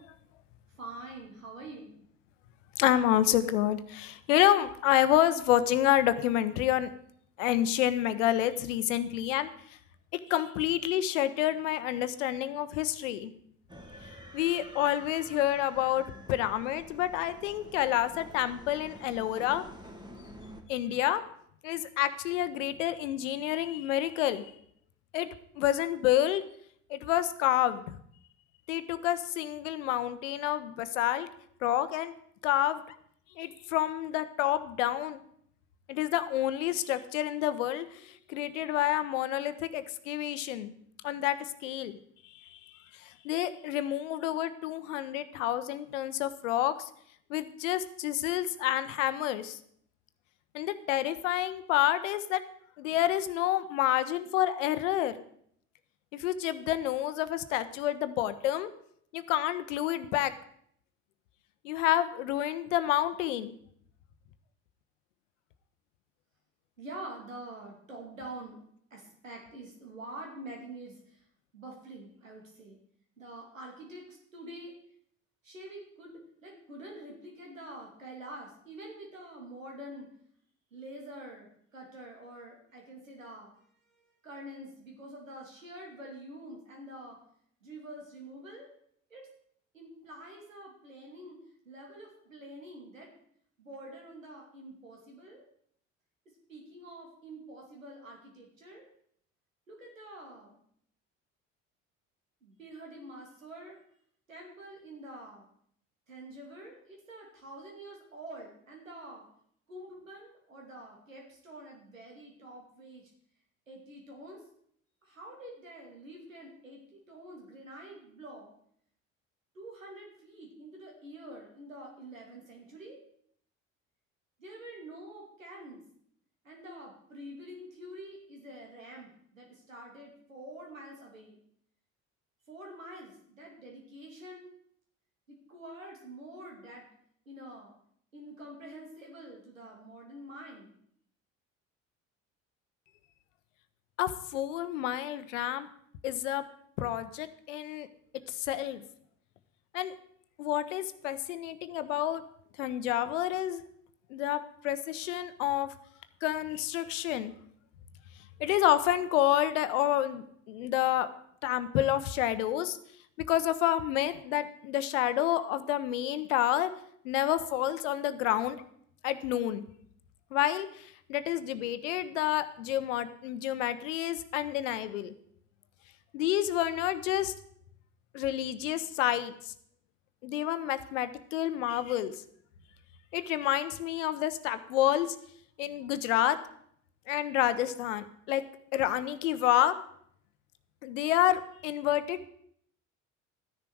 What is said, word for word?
Fine, how are you? I'm also good. You know, I was watching a documentary on ancient megaliths recently and it completely shattered my understanding of history. We always heard about pyramids, but I think Kailasa temple in Ellora, India, is actually a greater engineering miracle. It wasn't built, it was carved. They took a single mountain of basalt rock and carved it from the top down. It is the only structure in the world created via monolithic excavation on that scale. They removed over two hundred thousand tons of rocks with just chisels and hammers. And the terrifying part is that there is no margin for error. If you chip the nose of a statue at the bottom, you can't glue it back. You have ruined the mountain. Yeah, the top down aspect is what making is baffling, I would say. The architects today Chevy could like couldn't replicate the Kailas even with a modern laser cutter, or I can say the kernels, because of the sheer volumes and the drivels removal. It implies a planning level of planning that border on the impossible. Speaking of impossible architecture, look at the Birhadimaswar temple in the Thanjavur. It's a thousand years old, and the Kumbhan or the capstone at very top weighs eighty tons. How did they lift an eighty tons granite block two hundred feet into the air in the eleventh century? There were no cans, and the prevailing theory is a ramp that started four miles away. Four miles. That dedication requires more that in a incomprehensible to the modern mind. A four mile ramp is a project in itself. And what is fascinating about Thanjavur is the precision of construction. It is often called uh, the Temple of Shadows because of a myth that the shadow of the main tower never falls on the ground at noon. While that is debated, the geomet- geometry is undeniable. These were not just religious sites, they were mathematical marvels. It reminds me of the step walls in Gujarat and Rajasthan, like Rani Ki Vav. They are inverted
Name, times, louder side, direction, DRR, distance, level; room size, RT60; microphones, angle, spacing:
voice 1, 0.8-1.9 66.8-68.6 68.9-71.2 71.5-72.8 73.2-74.8 75.4-80.1 80.7-81.5 81.7-83.5 84.2-87.2 87.6-88.7 89.1-89.3 89.7-91.4 91.6-93.1 93.6-95.4 96.5-98.8 99.7-100.6 102.4-103.8 104.3-105.5 106.1-109.2 109.7-113.1 113.7-114.4 115.0-118.5 119.5-123.0 124.4-125.8 126.4-131.4 132.5-134.5 135.3-136.9 137.3-137.7 138.1-140.7, right 1 dB, 90° right, 0 dB, 2.7 m, -46 dB
voice 2, 2.8-6.9 7.4-9.5 10.1-13.3 14.3-19.6 20.7-21.2 21.6-24.5 25.1-25.3 25.6-26.4 26.9-28.0 28.7-31.3 31.6-32.1 32.4-33.0 33.4-35.2 35.9-40.7 41.0-42.0 42.3-42.6 43.0-46.9 47.3-49.6 50.5-52.4 52.8-55.1 56.1-58.7 59.1-60.3 61.6-63.6 144.0-145.7 146.0-146.4 146.8-147.9 148.3-148.8 149.7-149.9 150.4-152.2 152.6-153.6 154.1-155.7 156.2-157.3 158.4-161.1 161.4-162.8 163.3-166.7 167.0-168.6 169.0-169.6 170.3-175.1 176.1-177.3 178.1-179.5 180.2-182.2 183.1-185.2 185.6-186.4 187.1-188.4 188.7-189.8 190.8-192.3, left 13 dB, 70° left, 13 dB, 0.9 m, -29 dB
sound 1, 13.7-20.6, equal, 10° right, 2.1 m, -49 dB
13.5 x 10.0 x 4.7 m, 0.66 s
figure-of-eight pair, 55°, 38 cm